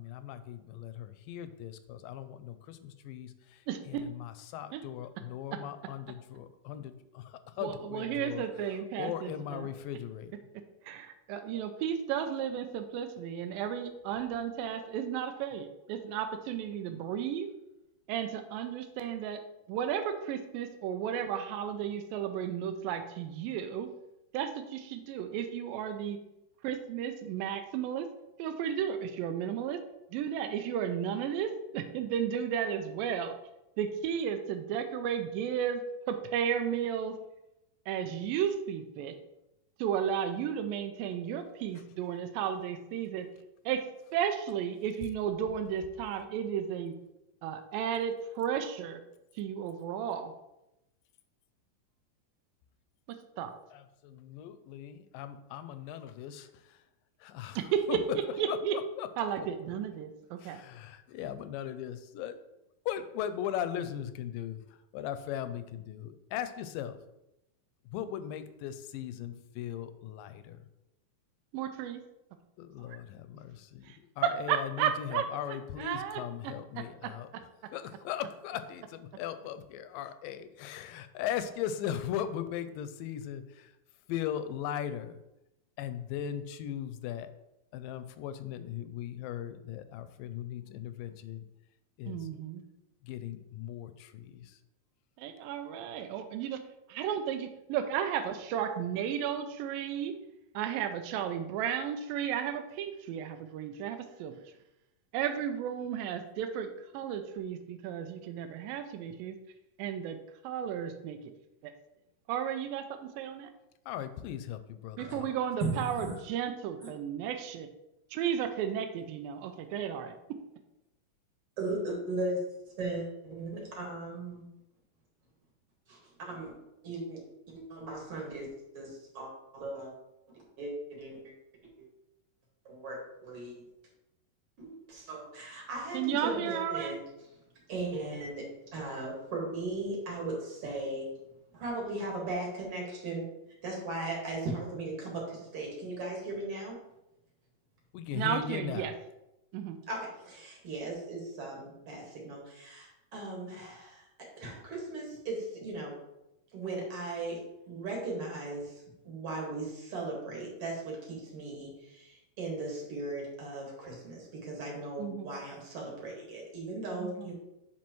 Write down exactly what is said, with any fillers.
I mean, I'm not going to let her hear this because I don't want no Christmas trees in my sock drawer, nor my under drawer, under, well, well, here's drawer, the thing, Pastor, or in my refrigerator. Uh, you know, peace does live in simplicity, and every undone task is not a failure. It's an opportunity to breathe and to understand that whatever Christmas or whatever holiday you celebrate looks like to you, that's what you should do. If you are the Christmas maximalist, feel free to do it. If you're a minimalist, do that. If you're a none of this, then do that as well. The key is to decorate, give, prepare meals as you see fit to allow you to maintain your peace during this holiday season, especially if you know during this time it is a uh, added pressure to you overall. What's your thoughts? Absolutely. I'm I'm a none of this. I like it. None of this. Okay. Yeah, but none of this. Uh, what what what our listeners can do, what our family can do. Ask yourself, what would make this season feel lighter? More trees. Lord have mercy. R A, I need your help. R A, please come help me out. I need some help up here, R A. Ask yourself what would make the season feel lighter, and then choose that. And unfortunately, we heard that our friend who needs intervention is mm-hmm. getting more trees. Hey, all right. Oh, and you know, I don't think you look. I have a Sharknado tree. I have a Charlie Brown tree. I have a pink tree. I have a green tree. I have a silver tree. Every room has different color trees because you can never have too many trees, and the colors make it festive. All right, you got something to say on that? All right, please help your brother. Before we go on the power of gentle connection. Trees are connective, you know. Okay, go ahead, all right. Listen, um, um, you, you know, my son is just all the work week. So I have Can y'all hear all right? And uh, for me, I would say probably have a bad connection. That's why it's hard for me to come up to the stage. Can you guys hear me now? We can now hear you now. Yes. Mm-hmm. Okay. Yes, it's um bad signal. Um, Christmas is, you know, when I recognize why we celebrate, that's what keeps me in the spirit of Christmas, because I know mm-hmm. why I'm celebrating it, even though, you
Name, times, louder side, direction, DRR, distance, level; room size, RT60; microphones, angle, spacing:
voice 1, 0.0-8.4 9.0-10.4 53.7-56.8 57.2-58.0 58.5-59.1 60.4-62.4 62.9-67.0 67.9-70.6 72.6-77.4 77.7-83.8 84.1-85.2 85.8-87.3 87.7-91.5 92.0-92.3 93.0-94.6 113.9-115.7 147.9-148.9, left 10 dB, 80° left, 11 dB, 2.1 m, -39 dB
voice 2, 3.7-4.0 4.7-4.8 7.6-9.7 10.8-17.5 18.1-19.4 19.7-23.9 24.3-26.2 26.6-28.1 28.4-29.8 30.1-33.4 33.8-35.8 36.1-37.2 37.9-39.2 39.8-43.3 43.7-43.8 44.1-46.9 47.4-49.0 49.4-50.3 53.4-53.5 57.6-58.0 58.4-58.8 59.2-60.6 71.5-72.0 73.8-74.0 74.2-75.2 75.8-76.2 76.8-76.9 92.1-92.6 95.2-96.6 96.9-100.1 100.5-104.3 105.1-109.4 109.8-110.2 110.4-111.2 111.6-111.7 112.3-112.8 113.2-113.5 115.0-117.7 118.1-120.2 135.9-137.0 148.1-148.9 149.5-149.8 165.0-165.3 166.9-167.3, right 9 dB, 85° right, 7 dB, 2.3 m, -33 dB
voice 3, 115.6-116.1 121.6-124.5 125.9-126.5 126.8-127.2 127.5-128.5 128.7-129.9 130.6-131.3 131.8-131.9 132.7-133.6 134.6-137.0 137.7-138.5 138.7-141.1 141.5-143.3 143.6-146.7 149.9-154.0 154.4-155.9 156.5-157.4 157.7-158.7 159.0-167.3, right 2 dB, 50° right, -2 dB, 2.4 m, -37 dB
8.5 x 5.9 x 3.1 m, 0.91 s
omnidirectional pair, 4.1 m